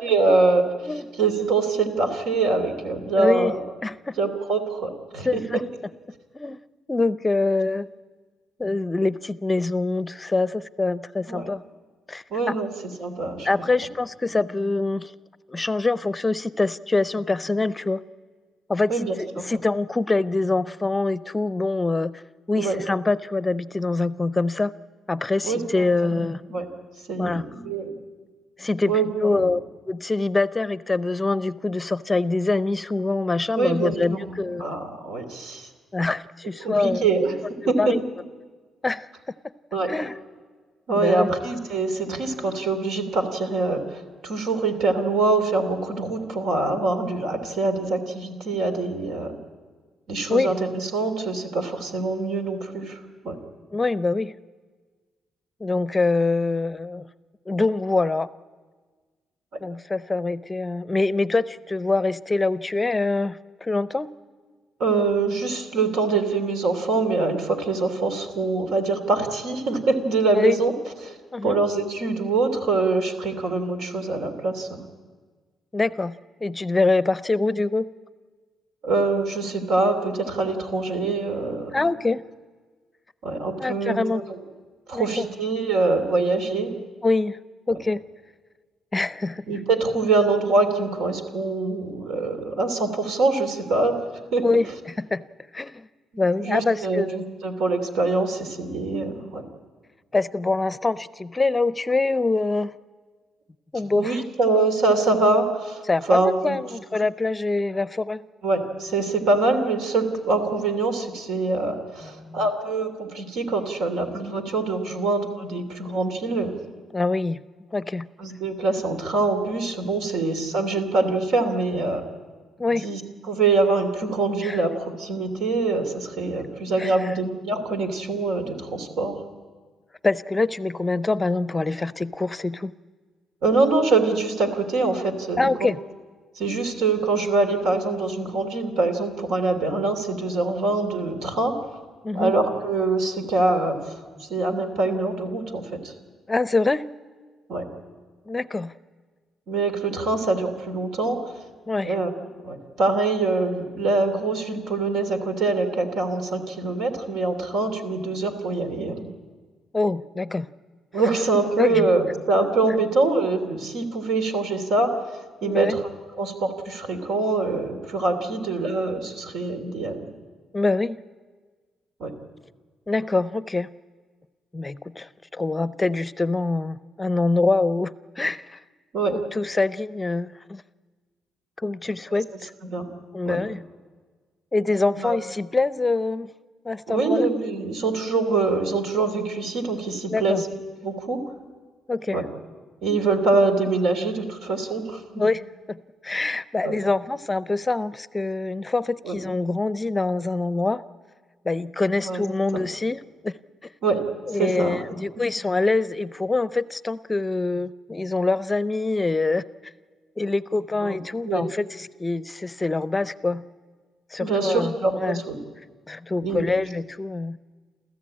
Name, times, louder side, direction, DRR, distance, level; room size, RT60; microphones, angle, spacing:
voice 1, 0.0-0.9 1.2-3.6 4.2-5.4 11.3-11.5 12.3-12.7 13.0-13.5 18.9-19.4 22.5-22.8 25.4-25.8 26.1-26.2 26.5-26.7 27.1-28.0 28.9-29.4 33.5-35.7 36.6-37.3 37.7-37.9 39.7-39.9 40.9-49.4 50.1-53.0 53.2-53.4 64.8-70.7 71.0-71.1 71.4-74.8 78.8-81.8 83.2-84.4 84.9-86.7 89.5-94.0 94.3-94.4 96.4-99.4 104.0-105.8 106.1-106.6 108.4-116.6 118.2-122.0 122.8-123.0 123.3-129.2 133.4-135.7 136.3-141.5 142.1-145.9 147.5-147.7 149.5-151.3 151.8-152.1 152.4-159.1 160.9-165.0 165.4-165.8 166.2-170.1 172.0-172.1 178.9-179.1 182.7-182.9 183.2-183.4 185.0-185.2 186.9-190.5 190.8-191.2 192.1-192.2 192.8-195.0 196.6-196.8 199.0-199.2 202.0-202.2 202.5-202.6 203.8-204.0 204.4-204.8 210.8-211.0 211.2-211.4 214.2-215.4 216.2-216.5, right 3 dB, 80° right, 7 dB, 3.1 m, -24 dB
voice 2, 3.2-3.5 3.8-4.2 5.2-5.6 6.3-6.6 6.9-7.9 8.6-11.6 12.1-12.6 13.4-15.1 15.5-18.0 18.7-22.2 22.5-24.7 25.1-26.4 27.2-27.5 28.6-29.6 29.9-34.7 35.9-37.1 37.8-38.0 38.8-39.1 39.4-39.5 39.9-40.1 40.9-41.3 50.3-50.5 53.7-54.3 55.6-57.1 57.5-58.3 59.6-64.1 70.3-70.6 71.3-71.6 75.7-77.9 81.7-82.2 83.6-84.2 84.9-85.3 87.0-87.4 87.7-88.0 88.9-89.6 94.4-95.2 95.5-95.9 96.2-97.2 100.1-102.7 103.7-104.2 105.9-108.2 112.0-112.4 116.9-117.4 117.7-118.1 122.6-122.9 124.4-124.6 126.8-127.1 130.0-132.7 135.4-135.8 142.0-142.3 146.3-146.8 148.3-148.7 151.7-151.9 159.7-160.5 161.6-161.9 165.4-165.8 170.5-171.0 172.9-173.7 174.5-178.6 179.1-180.6 181.6-182.5 183.1-183.6 184.5-186.3 186.6-187.2 190.1-190.4 191.9-192.2 195.1-195.4 195.7-195.8 196.0-200.8 201.4-203.4 203.6-203.7 204.3-209.4 210.2-213.4 214.1-215.2 215.9-217.4, left 3 dB, 20° left, 15 dB, 0.6 m, -24 dB
29.0 x 14.0 x 8.7 m, 1.4 s
cardioid pair, 90°, 0 cm